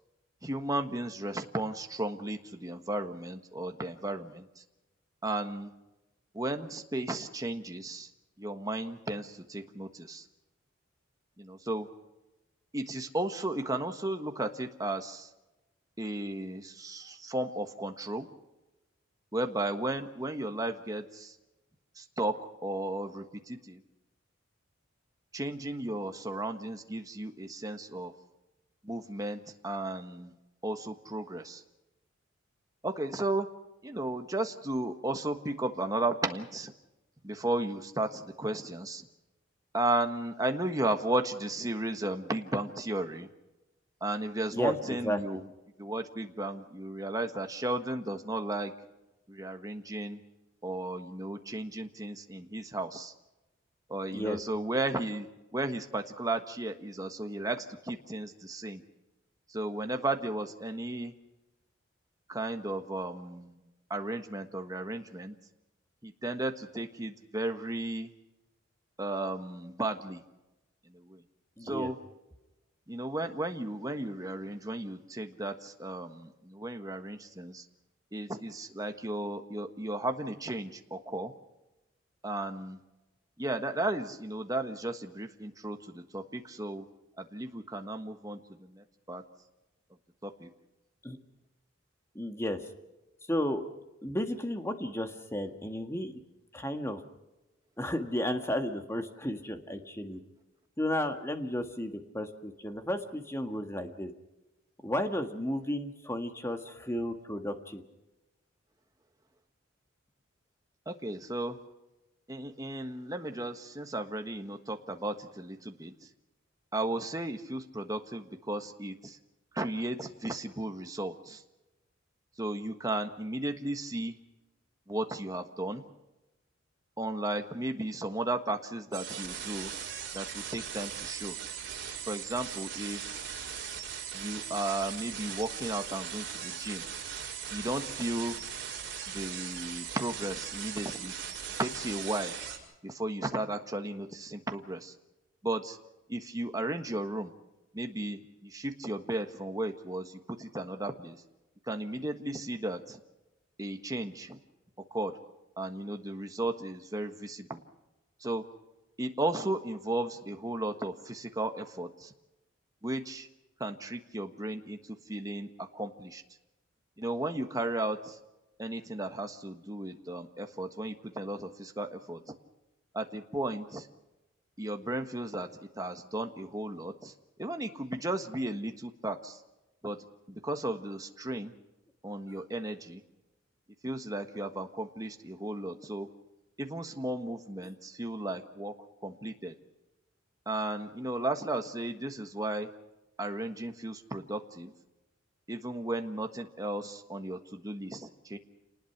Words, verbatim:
Human beings respond strongly to the environment or the environment, and when space changes, your mind tends to take notice. You know, so it is also, you can also look at it as a s- form of control, whereby when when your life gets stuck or repetitive, changing your surroundings gives you a sense of movement and also progress. Okay, so you know, just to also pick up another point before you start the questions, and I know you have watched the series um, Big Bang Theory, and if there's one Yes, thing you, exactly. if you watch Big Bang, you realize that Sheldon does not like rearranging or you know changing things in his house, or you know, Yes. so where he where his particular chair is, also he likes to keep things the same. So whenever there was any kind of um, arrangement or rearrangement, he tended to take it very um, badly in a way. Yes. So you know when when you when you rearrange, when you take that um, you know, when you rearrange things, it's, it's like you're you're you're having a change occur, and yeah, that, that is you know that is just a brief intro to the topic. So I believe we can now move on to the next part of the topic. Yes. So basically, what you just said, in a way, kind of the answer to the first question, actually. So now, let me just see the first question. The first question goes like this: why does moving furniture feel productive? Okay, so in, in let me just, since I've already you know talked about it a little bit, I will say it feels productive because it creates visible results. So you can immediately see what you have done, unlike maybe some other taxes that you do that will take time to show. For example, if you are maybe working out and going to the gym, you don't feel the progress immediately. It takes you a while before you start actually noticing progress. But if you arrange your room, maybe you shift your bed from where it was, you put it another place, you can immediately see that a change occurred, and you know the result is very visible. So it also involves a whole lot of physical effort, which can trick your brain into feeling accomplished. You know, when you carry out anything that has to do with um, effort, when you put in a lot of physical effort, at a point, your brain feels that it has done a whole lot. Even it could be just be a little task, but because of the strain on your energy, it feels like you have accomplished a whole lot. So even small movements feel like work completed. And you know, lastly, I'll say this is why arranging feels productive, even when nothing else on your to-do list changes.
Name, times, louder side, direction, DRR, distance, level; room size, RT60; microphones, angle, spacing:
voice 1, 0.4-4.6 5.2-5.7 6.3-8.1 8.4-10.3 11.4-11.9 12.7-15.3 16.0-18.3 19.3-21.4 21.9-23.8 25.3-28.1 28.8-30.3 30.6-31.6 32.8-33.5 33.8-36.7 37.2-39.1 39.7-43.3 44.0-45.4 45.8-48.7 49.3-50.2 50.6-53.1 53.9-58.8 59.5-61.1 62.3-65.3 66.0-68.1 69.0-70.2 70.8-71.2 71.6-72.0 72.9-77.6 78.1-81.3 82.2-82.8 83.4-86.9 87.2-89.2 90.2-90.5 110.8-111.6 112.3-116.1 116.7-119.2 119.5-121.4 122.4-124.1 124.9-125.8 127.0-129.7 130.1-131.4 132.1-133.1 134.1-136.9 137.5-138.4 139.1-141.1 141.6-142.4 142.8-144.9 145.4-145.8 146.1-147.3 147.7-151.2 151.7-153.0 153.6-154.4 154.9-155.2 155.6-157.6 158.2-158.5 159.0-162.1 162.8-163.3 163.6-166.2 167.0-168.2 168.6-172.2 172.9-173.9 174.6-175.5 175.8-177.1 177.4-179.4 179.8-181.5 182.0-183.0 183.8-186.1 186.6-189.5 190.5-192.7 193.2-194.7 195.5-198.4, right 1 dB, 15° right, 6 dB, 1.4 m, -35 dB
voice 2, 44.5-45.2 54.1-54.4 71.6-71.9 91.0-91.2 92.2-92.7 93.2-93.6 94.0-96.2 96.5-97.0 97.8-100.2 100.8-104.1 104.8-107.8, left 1 dB, 15° left, 6 dB, 1.8 m, -33 dB
sound 1, 128.9-142.6, right 8 dB, 55° right, 5.2 m, -39 dB
28.0 x 19.5 x 6.0 m, 1.0 s
head